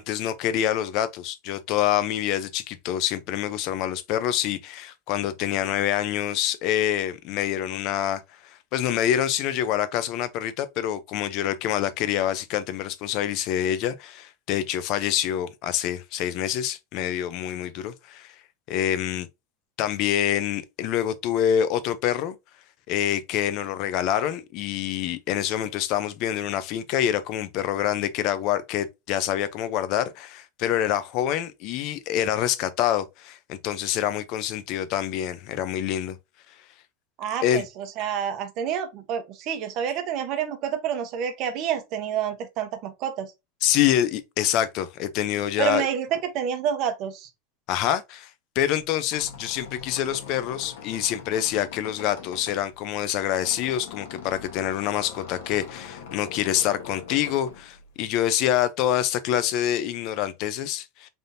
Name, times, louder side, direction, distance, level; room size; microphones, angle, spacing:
voice 1, 0.0-18.3 18.7-19.3 19.8-22.4 22.9-36.2 37.4-37.6 43.6-45.8 47.7-48.3 48.6-61.1, left 11 dB, 45° left, 0.6 m, -26 dB
voice 2, 37.2-43.3 45.6-47.3, right 9 dB, 45° right, 0.9 m, -28 dB
Squeak, 48.8-58.4, left 6 dB, 90° left, 1.2 m, -43 dB
4.0 x 3.5 x 2.7 m
supercardioid pair, 155°, 0 cm